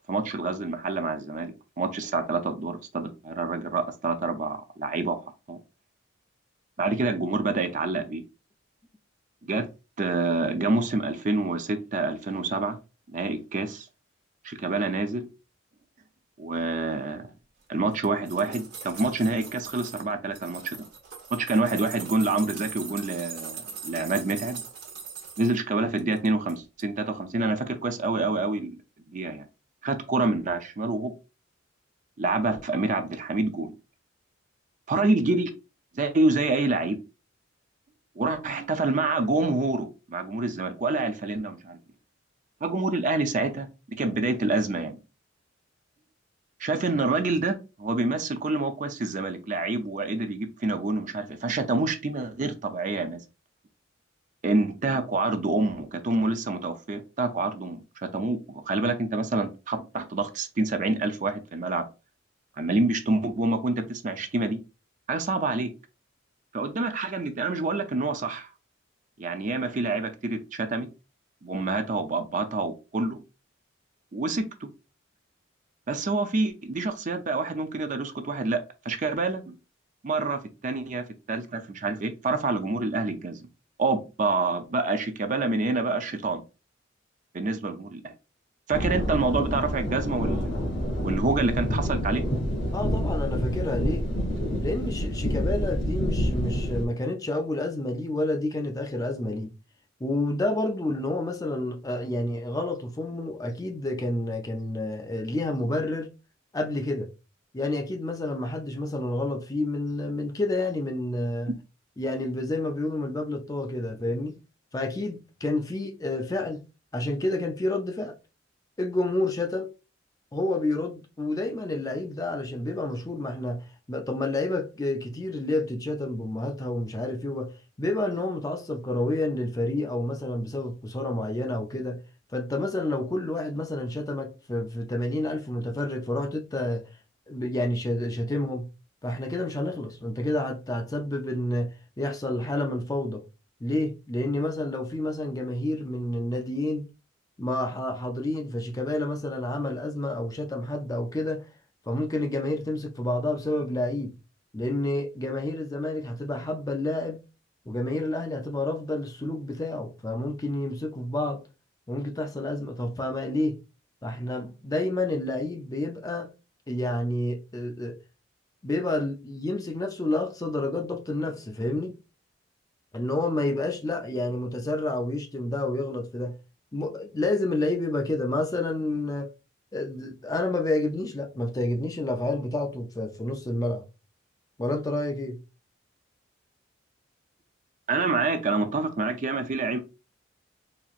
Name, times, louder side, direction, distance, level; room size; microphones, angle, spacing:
voice 1, 0.1-5.2 5.5-5.6 6.8-8.2 9.5-9.7 10.0-12.8 13.1-13.9 14.4-15.3 16.4-17.3 17.7-20.8 21.3-24.6 25.4-28.8 29.1-29.5 29.8-31.1 32.2-33.7 34.9-35.5 35.9-37.0 38.2-41.8 42.6-43.7 44.0-45.0 46.6-53.2 54.4-61.8 62.6-64.6 65.1-65.7 66.5-68.5 69.2-70.9 71.4-73.2 74.1-74.7 75.9-79.5 80.0-83.4 83.8-86.4 87.3-88.1 88.7-90.6 91.0-92.2 187.9-189.8, right 3 dB, 40° right, 0.5 m, -27 dB
sound 1, 17.9-20.1 20.4-25.6 26.0-26.5 26.8-26.9, right 6 dB, 60° right, 1.3 m, -41 dB
sound 2, 88.7-96.9, equal, 85° left, 1.6 m, -28 dB
voice 2, 92.7-94.0 94.6-99.5 100.0-106.1 106.5-107.1 107.5-111.5 112.0-114.4 114.7-116.7 116.9-118.1 118.8-119.7 120.3-127.5 127.8-132.0 132.3-136.8 137.3-138.7 139.0-143.2 143.6-146.9 147.4-151.5 151.9-154.2 154.5-157.2 157.7-161.4 161.9-163.6 164.0-166.3 166.7-168.0 168.6-171.9 172.9-176.4 176.7-179.3 179.7-183.8 184.6-185.4, left 2 dB, 20° left, 0.4 m, -29 dB
4.1 x 2.8 x 2.4 m
head